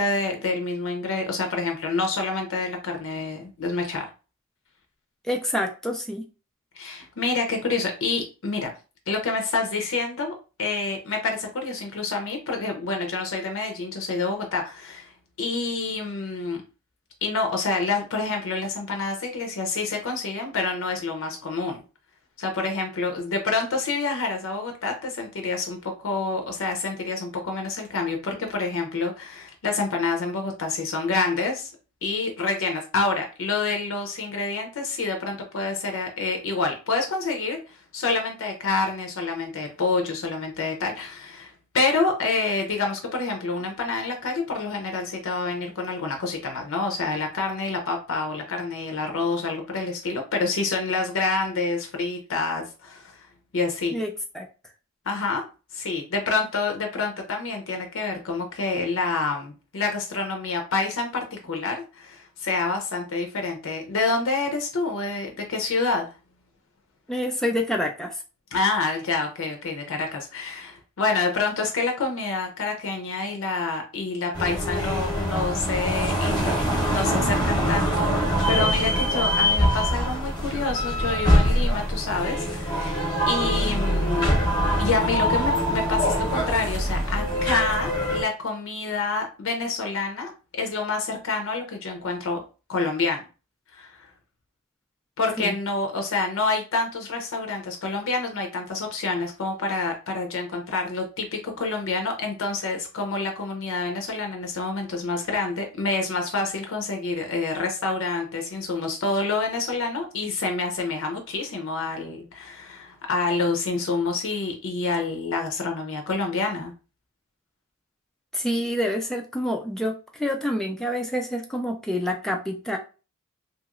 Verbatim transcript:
de- del mismo ingrediente, o sea, por ejemplo, no solamente de la carne desmechada. Exacto, sí. Mira, qué curioso. Y mira, lo que me estás diciendo eh, me parece curioso incluso a mí, porque bueno, yo no soy de Medellín, yo soy de Bogotá. Y, mm, y no, o sea, la- por ejemplo, las empanadas de iglesia sí se consiguen, pero no es lo más común. O sea, por ejemplo, de pronto si viajaras a Bogotá te sentirías un poco, o sea, sentirías un poco menos el cambio, porque por ejemplo, las empanadas en Bogotá sí son grandes y rellenas. Ahora, lo de los ingredientes sí de pronto puede ser eh, igual. Puedes conseguir solamente de carne, solamente de pollo, solamente de tal. Pero eh, digamos que, por ejemplo, una empanada en la calle por lo general sí te va a venir con alguna cosita más, ¿no? O sea, la carne y la papa o la carne y el arroz, algo por el estilo, pero sí son las grandes, fritas y así. Exacto. Ajá, sí. De pronto, de pronto también tiene que ver como que la, la gastronomía paisa en particular sea bastante diferente. ¿De dónde eres tú? ¿De, de qué ciudad? Eh, soy de Caracas. Ah, ya, ok, ok, de Caracas. Bueno, de pronto es que la comida caraqueña y la, y la paisa no, no se, no se acercan tanto. Pero mira que yo, a mí me pasa algo muy curioso. Yo vivo en Lima, tú sabes, y, mm, y a mí lo que me, me pasa es lo contrario. O sea, acá la comida venezolana es lo más cercano a lo que yo encuentro colombiano. Porque Sí. no, o sea, no hay tantos restaurantes colombianos, no hay tantas opciones como para, para yo encontrar lo típico colombiano. Entonces, como la comunidad venezolana en este momento es más grande, me es más fácil conseguir eh, restaurantes, insumos, todo lo venezolano y se me asemeja muchísimo al, a los insumos y, y a la gastronomía colombiana. Sí, debe ser como, yo creo también que a veces es como que la capital.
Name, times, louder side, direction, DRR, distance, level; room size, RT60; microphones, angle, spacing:
voice 1, 0.0-4.1 6.8-8.7 9.1-15.1 15.4-16.6 17.2-21.8 22.4-31.7 32.0-53.2 53.5-54.0 55.1-55.4 55.7-66.1 68.5-78.2 78.5-84.4 84.8-90.3 90.6-92.4 92.7-93.2 93.7-94.1 95.2-116.7, left 3 dB, 60° left, 3 dB, 0.6 m, -27 dB
voice 2, 5.2-6.2 53.9-54.1 54.3-54.5 67.1-68.2 95.4-95.5 118.3-122.8, left 1 dB, ahead, 1 dB, 0.3 m, -27 dB
sound 1, 74.3-88.2, equal, 20° left, 0.8 m, -24 dB
2.9 x 2.8 x 2.4 m, 0.33 s
head